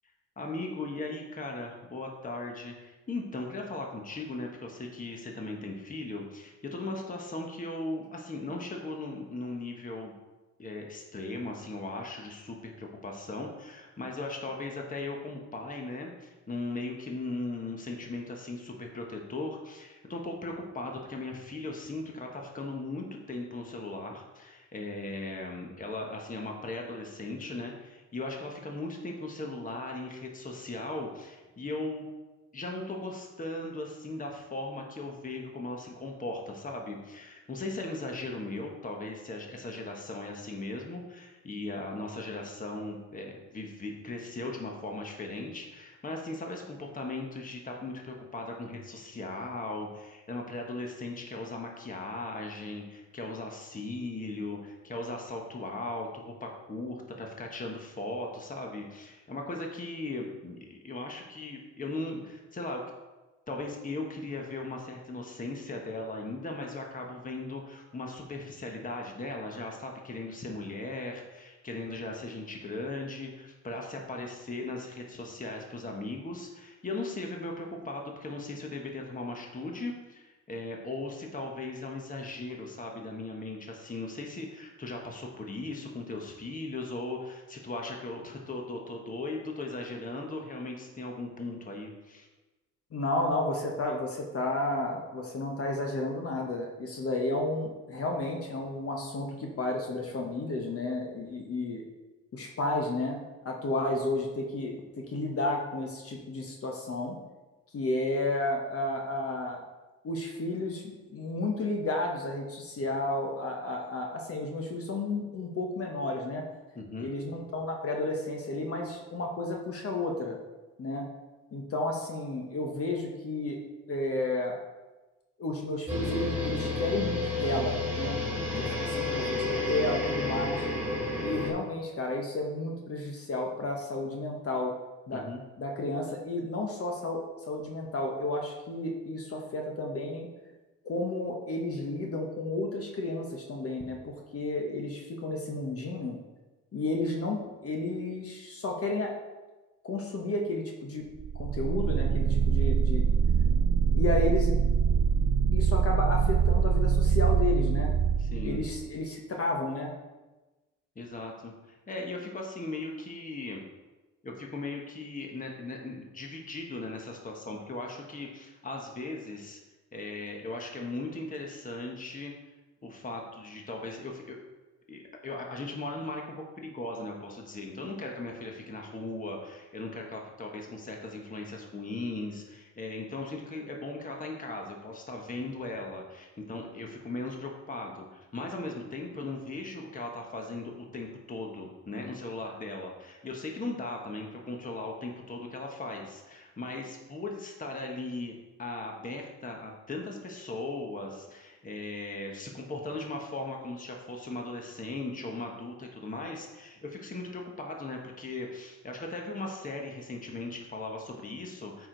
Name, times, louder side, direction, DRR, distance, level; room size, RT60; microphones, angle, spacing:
voice 1, 0.4-10.1 10.6-32.0 32.5-62.8 63.5-92.3 116.7-117.1 128.3-128.7 135.1-135.4 158.2-158.7 160.9-163.6 164.2-169.6 169.9-172.3 172.8-174.4 174.9-176.2 176.6-211.9, left 2 dB, 25° left, 1 dB, 1.2 m, -38 dB
voice 2, 92.9-101.8 102.3-104.8 105.1-107.2 107.7-109.6 110.0-116.4 117.0-120.4 120.8-121.1 121.5-123.6 123.9-124.6 125.4-128.2 128.6-130.7 131.2-134.7 135.1-135.2 135.6-140.3 140.8-146.2 146.7-149.1 149.8-151.0 151.4-153.1 153.9-154.5 155.5-157.9 158.4-159.9, left 2 dB, 50° left, 1 dB, 1.3 m, -32 dB
sound 1, 125.9-131.5, left 2 dB, 5° right, 2.3 m, -31 dB
sound 2, 151.2-158.9, right 6 dB, 45° right, 0.5 m, -24 dB
8.3 x 4.9 x 4.0 m, 1.1 s
cardioid pair, 90°, 30 cm